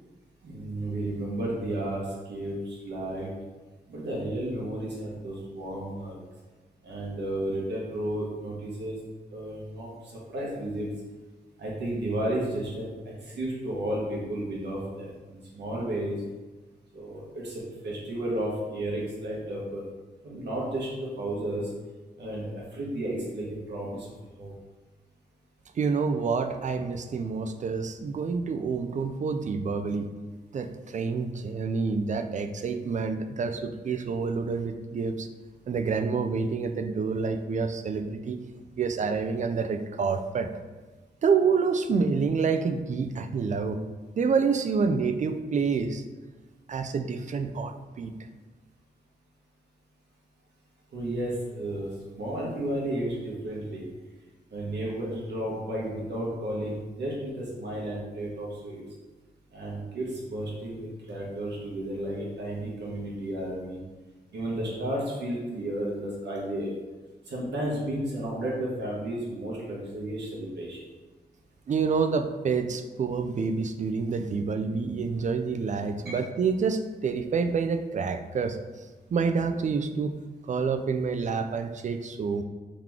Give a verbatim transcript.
Mm, we remember the hours, caves, light, but the real memories are those warm hugs and uh, return ro- notices, uh, not surprise visits. I think Diwali is just an excuse to all people we love them in small ways. So it's a festival of earrings light up, uh, but not just the houses, and every diya is like a promise of a hope. You know what I miss the most is going to hometown for Deepavali. That train journey, that excitement, the suitcase overloaded with gifts, and the grandma waiting at the door like we are celebrity guests arriving on the red carpet. The whole was smelling like a ghee and love. Diwali is your native place as a different heartbeat. Oh yes, uh, small Diwali hits differently. My neighbors drop by without calling, just with a smile and plate of sweets, and kids bursting with crackers together like a tiny community army. Even the stars feel clear in the sky there. Sometimes being surrounded by family is most luxurious celebration. You know the pets, poor babies during the Diwali, we enjoy the lights, but they're just terrified by the crackers. My dogs used to call up in my lap and shake so.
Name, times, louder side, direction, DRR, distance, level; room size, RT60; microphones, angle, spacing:
voice 1, 0.4-3.3 3.9-6.2 6.8-9.0 9.3-10.9 11.6-16.2 16.9-19.8 20.2-20.9 21.2-21.7 22.2-24.1 24.4-24.5 50.9-53.8 54.5-58.8 59.5-63.8 64.3-66.7 67.3-70.8 76.0-76.2, right 1 dB, 80° right, -4 dB, 1.4 m, -33 dB
voice 2, 25.8-30.1 30.5-35.3 35.7-38.4 38.8-40.5 41.2-43.8 44.2-46.0 46.7-48.1 71.7-78.6 79.1-80.2 80.5-82.4, right 5 dB, 45° right, 8 dB, 0.4 m, -28 dB
3.9 x 3.0 x 3.6 m, 1.2 s
wide cardioid pair, 110°, 17 cm